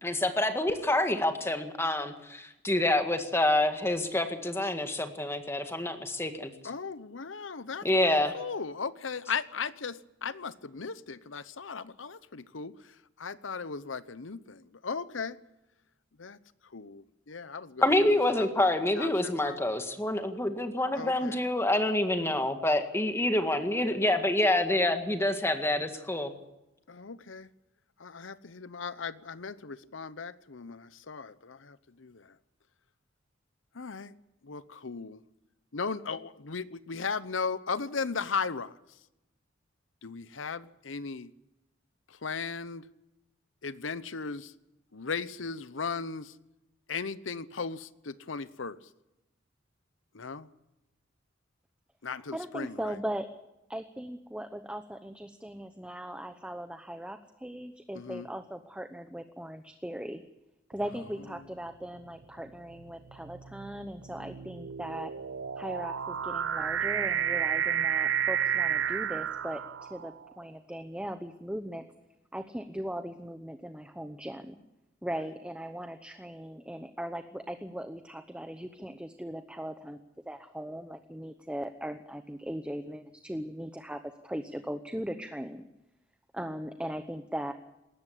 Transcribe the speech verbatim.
and stuff. But I believe Kari helped him um, do that with uh, his graphic design or something like that, if I'm not mistaken. Oh wow, that's yeah. cool. Okay, I I just I must have missed it because I saw it. I'm like, oh, that's pretty cool. I thought it was like a new thing, but okay, that's cool. Yeah, I was. Or maybe it wasn't Kari. Maybe it was Marcos. One, did one of okay. them do? I don't even know. But e- either one. Either, yeah, but yeah, yeah, he does have that. It's cool. Oh, okay. I, I have to hit him. I, I I meant to respond back to him when I saw it, but I'll have to do that. All right. Well, cool. No, oh, we we have no other than the High Rocks. Do we have any planned adventures, races, runs? Anything post the twenty-first? No? Not until I don't spring, think so, right? But I think what was also interesting is now I follow the High Rocks page, is mm-hmm. they've also partnered with Orange Theory. Because I think we talked about them like partnering with Peloton, and so I think that High Rocks is getting larger and realizing that folks want to do this, but to the point of Danielle, these movements, I can't do all these movements in my home gym. Right, and I want to train in, or like I think what we talked about is you can't just do the Peloton at home. Like you need to, or I think A J's minutes too. You need to have a place to go to to train, um, and I think that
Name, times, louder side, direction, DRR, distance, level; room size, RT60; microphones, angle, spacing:
voice 1, 0.0-6.5 7.8-8.3 17.8-26.3, left 1 dB, 15° left, 6 dB, 1.9 m, -27 dB
voice 2, 6.6-7.9 8.3-12.7 13.2-15.4 16.2-16.4 16.7-18.5 18.9-19.8 21.0-21.4 26.9-27.5 28.0-32.2 33.7-34.1 34.4-35.2 35.7-38.7 40.0-41.3 42.2-42.8 43.6-44.5 44.9-46.3 46.9-48.8 50.1-50.5 52.0-53.0 57.9-58.3, left 5 dB, 80° left, 16 dB, 0.9 m, -37 dB
voice 3, 52.1-53.3 53.7-60.2 60.7-65.1 65.6-71.8 72.3-74.6 75.0-80.0 80.2-85.6 86.3-87.5, equal, 5° right, 8 dB, 0.9 m, -39 dB
sound 1, 60.8-61.2 62.1-70.3, right 9 dB, 80° right, 0.6 m, -31 dB
19.0 x 13.5 x 10.0 m, 0.93 s
head